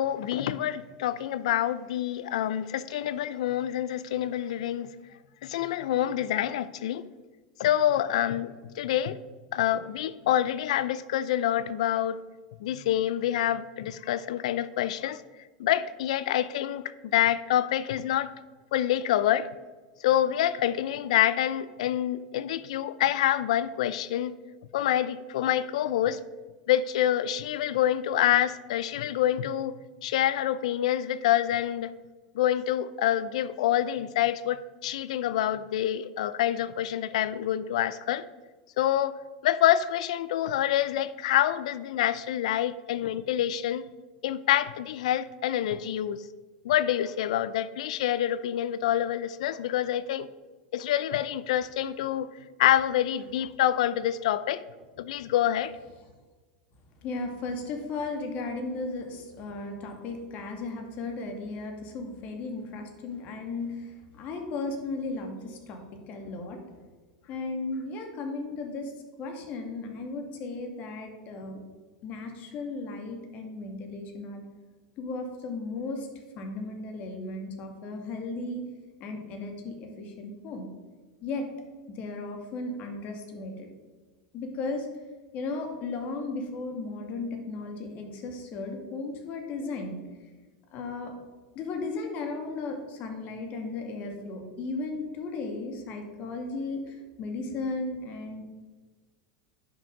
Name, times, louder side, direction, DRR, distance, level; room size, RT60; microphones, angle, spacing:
voice 1, 0.0-4.9 5.4-7.1 7.6-9.2 9.5-12.2 12.6-15.2 15.6-16.8 17.1-18.3 18.7-19.5 20.0-24.3 24.7-26.2 26.7-29.7 30.0-31.9 32.3-38.2 38.8-43.8 44.2-46.2 46.6-50.3 50.7-52.3 52.6-54.6 55.0-55.7, left 11 dB, 75° left, 17 dB, 0.5 m, -27 dB
voice 2, 57.0-63.9 64.1-65.8 66.1-66.6 67.3-68.9 69.2-71.6 72.0-74.4 75.0-76.1 76.4-78.6 79.0-80.7 81.2-81.5 82.0-83.7 84.3-84.9 85.3-90.0 90.7-91.1 91.6-98.4, left 3 dB, 45° left, 3 dB, 2.2 m, -35 dB
10.5 x 6.0 x 5.2 m, 1.3 s
hypercardioid pair, 110°, 4 cm